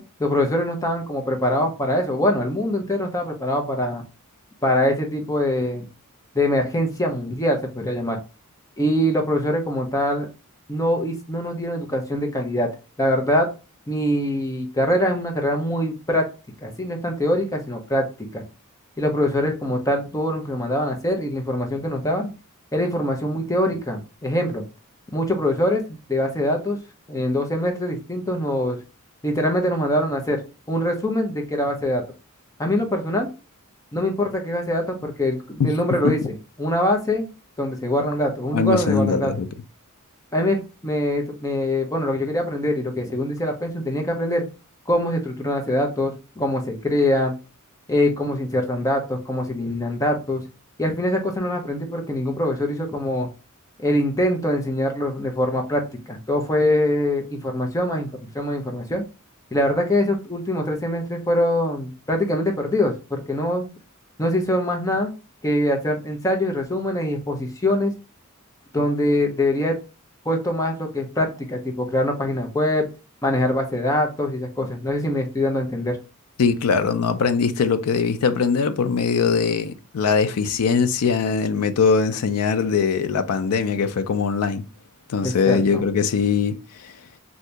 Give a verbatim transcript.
los profesores no estaban como preparados para eso. Bueno, el mundo entero no estaba preparado para, para ese tipo de, de emergencia mundial, se podría llamar. Y los profesores como tal no, his- no nos dieron educación de calidad. La verdad, mi carrera es una carrera muy práctica, ¿sí? No es tan teórica, sino práctica. Y los profesores como tal, todo lo que nos mandaban a hacer y la información que nos daban era información muy teórica. Ejemplo, muchos profesores de base de datos en dos semestres distintos nos literalmente nos mandaron a hacer un resumen de qué era base de datos. A mí en lo personal no me importa qué base de datos porque el, el nombre lo dice, una base donde se guardan datos, un lugar donde se guardan datos. A mí me, me, me- bueno, lo que yo quería aprender y lo que según decía la pensión tenía que aprender cómo se estructuran las base de datos, cómo se crea, eh, cómo se insertan datos, cómo se eliminan datos. Y al fin esas cosas no las aprendí porque ningún profesor hizo como el intento de enseñarlo de forma práctica. Todo fue información más información más información. Y la verdad que esos últimos tres semestres fueron prácticamente perdidos porque no, no se hizo más nada que hacer ensayos, resúmenes y exposiciones donde debería haber puesto más lo que es práctica, tipo crear una página web, manejar base de datos y esas cosas. No sé si me estoy dando a entender. Sí, claro, no aprendiste lo que debiste aprender por medio de la deficiencia en el método de enseñar de la pandemia, que fue como online. Entonces, yo creo Exacto. que sí.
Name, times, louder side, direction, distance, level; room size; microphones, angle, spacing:
voice 1, 0.0-4.0 4.6-5.8 6.3-8.2 8.8-10.3 10.7-12.7 13.0-13.5 13.9-16.3 16.6-18.1 18.3-18.4 19.0-22.3 22.7-24.6 25.1-25.8 26.1-26.8 27.1-28.8 29.2-30.4 30.7-32.0 32.6-33.3 33.9-37.3 37.6-39.3 40.3-44.5 44.9-47.3 47.9-50.4 50.8-53.3 53.8-58.1 58.3-59.0 59.5-63.7 64.2-65.1 65.4-67.9 68.7-69.8 70.2-72.9 73.2-76.0 85.2-85.8, left 1 dB, 15° left, 0.7 m, -23 dB
voice 2, 38.5-39.5 76.4-84.6 85.1-86.6 86.8-86.9, left 5 dB, 80° left, 0.4 m, -21 dB
2.8 x 2.6 x 3.3 m
head